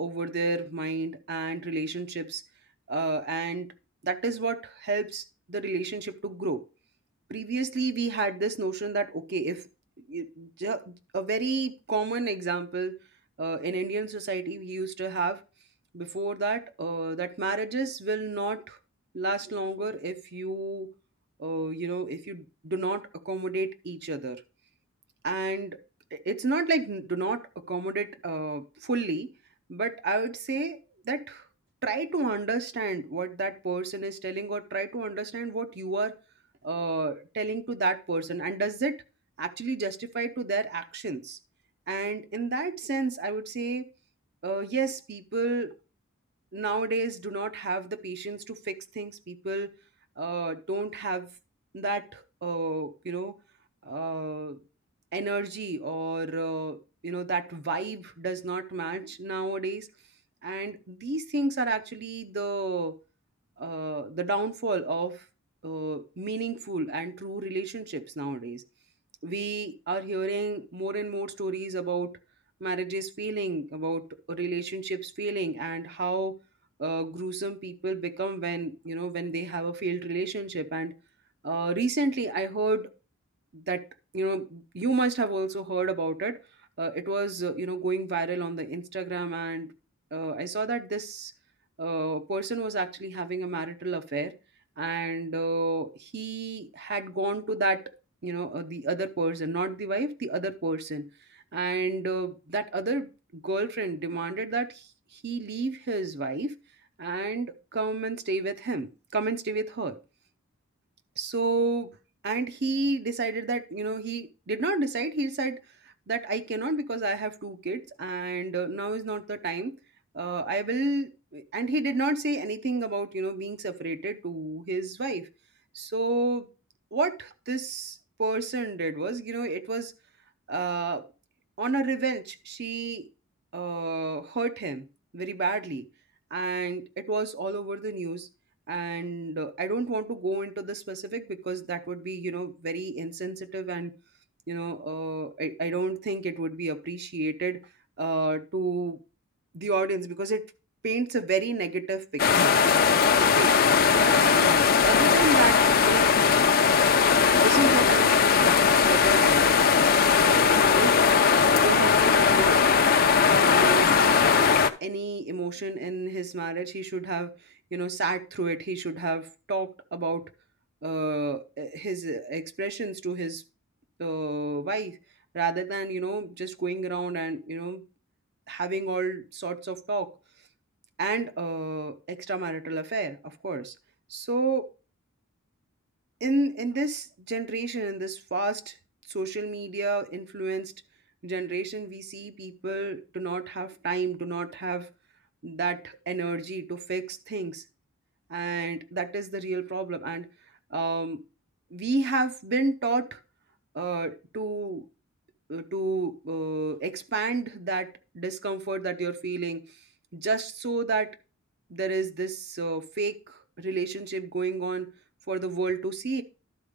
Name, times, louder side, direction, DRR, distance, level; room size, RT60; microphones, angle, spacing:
voice 1, 0.0-2.4 2.9-3.7 4.0-6.6 7.3-9.6 10.1-12.9 13.4-15.4 15.9-18.8 19.1-20.9 21.4-24.4 25.2-25.8 26.1-29.3 29.7-30.8 31.0-31.4 31.8-36.1 36.6-39.0 39.4-41.4 41.9-43.9 44.4-45.7 46.5-49.7 50.2-51.3 51.7-53.3 53.8-54.6 55.1-59.9 60.4-62.9 63.6-65.2 65.6-68.6 69.2-72.1 72.6-76.3 76.8-80.9 81.4-82.9 83.5-83.8 84.1-86.4 86.8-89.7 90.1-91.3 91.8-94.3 94.8-97.8 98.2-101.0 101.5-106.5 107.0-110.0 111.2-111.9 112.2-115.6 116.1-119.7 120.1-125.3 125.7-126.5 126.9-129.9 130.5-131.0 131.6-133.0 133.5-134.8 135.1-135.8 136.3-138.3 138.7-143.9 144.5-147.6 148.0-149.0 149.5-150.4 150.8-152.6 153.2-153.5 153.9-156.7 157.4-159.6 160.2-161.0 161.6-162.7 163.4-164.4 164.8-167.3 167.7-170.2 170.8-173.4 174.0-175.0 175.3-177.8 178.5-180.1 181.0-183.7 184.1-184.7 186.2-188.7 189.1-190.7 191.2-194.9 195.4-197.6 198.3-200.3 200.7-201.2 201.7-203.2 203.7-204.8 205.5-207.9 208.1-209.6 210.1-211.1 211.7-214.9 215.3-216.2, right 3 dB, 50° right, 10 dB, 0.7 m, -30 dB
sound 1, 152.2-164.7, left 6 dB, 45° left, 0.6 m, -19 dB
12.0 x 4.0 x 5.1 m, 0.32 s
head